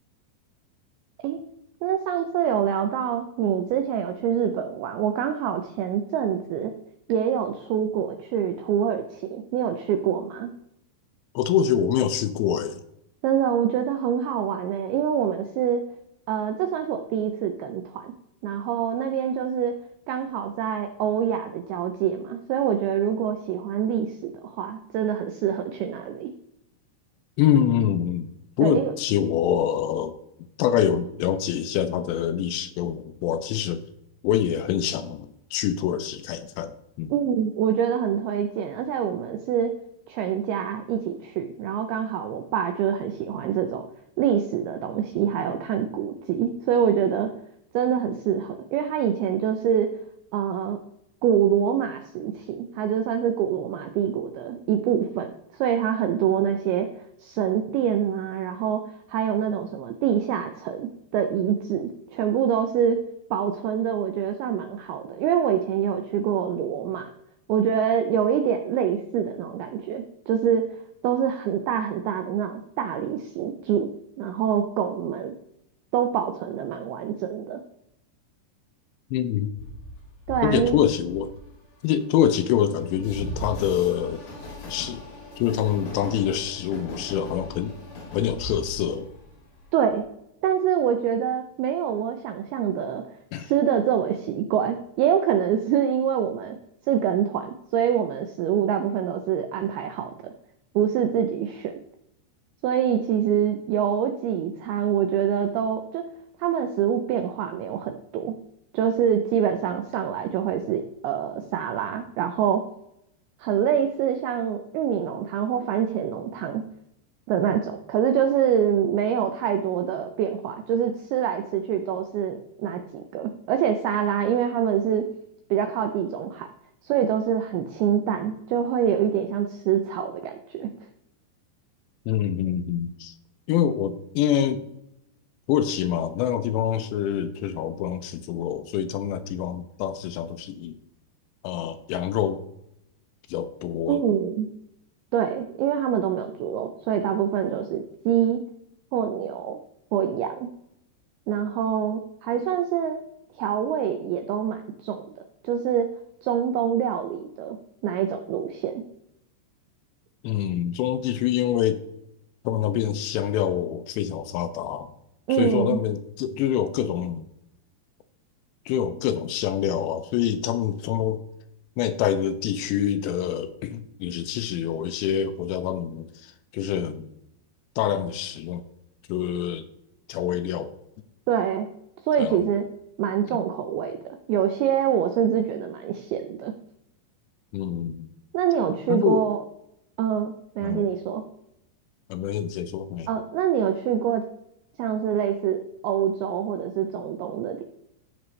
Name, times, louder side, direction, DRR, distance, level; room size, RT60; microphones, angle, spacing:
voice 1, 1.8-6.7 7.1-10.5 13.2-15.8 16.3-18.1 18.4-19.7 20.1-26.3 28.6-28.9 37.1-39.7 40.1-43.9 44.2-47.3 47.7-49.9 50.3-50.8 51.2-56.9 57.2-58.8 59.1-63.0 63.3-67.1 67.5-70.7 71.0-73.9 74.2-75.4 75.9-77.6 80.3-80.8 89.7-90.0 90.4-93.0 93.3-96.6 96.9-100.3 100.8-101.7 102.6-106.0 106.4-108.4 108.7-112.6 113.4-116.6 117.3-125.1 125.5-126.5 126.8-130.7 143.9-144.5 145.1-148.4 148.9-149.6 149.9-150.5 151.3-153.0 153.4-155.9 156.2-157.6 157.8-158.8 165.3-165.8 181.3-181.7 182.0-182.7 183.0-186.5 188.3-189.4 190.0-191.2 193.1-194.2 194.8-195.6 195.8-197.6, right 9 dB, 85° right, 6 dB, 2.2 m, -25 dB
voice 2, 11.4-12.8 27.4-28.3 28.6-30.1 30.6-33.8 34.2-37.1 79.1-79.5 80.4-81.3 81.8-84.3 84.7-85.0 85.4-87.7 88.1-89.1 93.3-93.5 132.1-133.1 133.5-134.6 135.5-140.8 141.4-142.4 143.3-144.0 160.2-161.8 162.4-164.9 165.4-167.3 168.7-171.2 171.8-177.1 177.8-178.6 179.1-179.7 180.1-180.7 182.2-182.4 187.5-188.1 188.9-189.2 190.6-190.9 192.1-193.1, left 10 dB, 80° left, 10 dB, 2.7 m, -25 dB
Train, 79.6-90.0, left 1 dB, 65° left, 4.9 m, -39 dB
15.5 x 6.2 x 3.2 m, 0.79 s
omnidirectional pair, 5.2 m